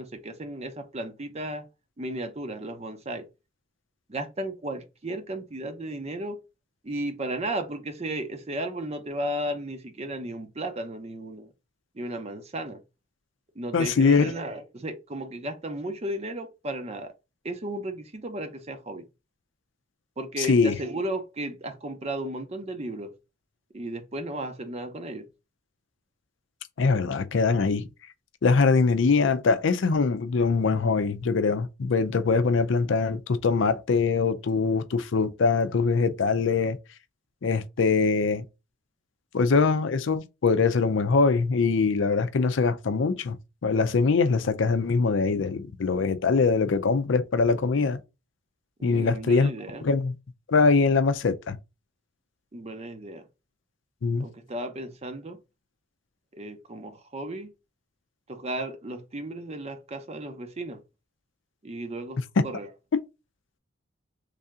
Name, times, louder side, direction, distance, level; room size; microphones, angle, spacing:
voice 1, 0.0-1.7 2.0-3.3 4.1-6.4 6.8-11.5 11.9-12.8 13.6-17.1 17.4-19.0 20.2-23.1 23.7-25.3 48.8-49.9 52.5-53.3 54.2-55.4 56.3-57.5 58.3-60.8 61.6-62.7, right 1 dB, 35° right, 0.7 m, -34 dB
voice 2, 13.7-14.3 20.4-20.7 26.8-27.9 28.4-36.8 37.4-38.4 39.3-43.4 43.6-48.0 48.8-49.5 49.8-50.2 50.5-51.6 54.0-54.3 62.9-63.0, left 4 dB, 70° left, 0.5 m, -23 dB
3.3 x 2.8 x 3.5 m
head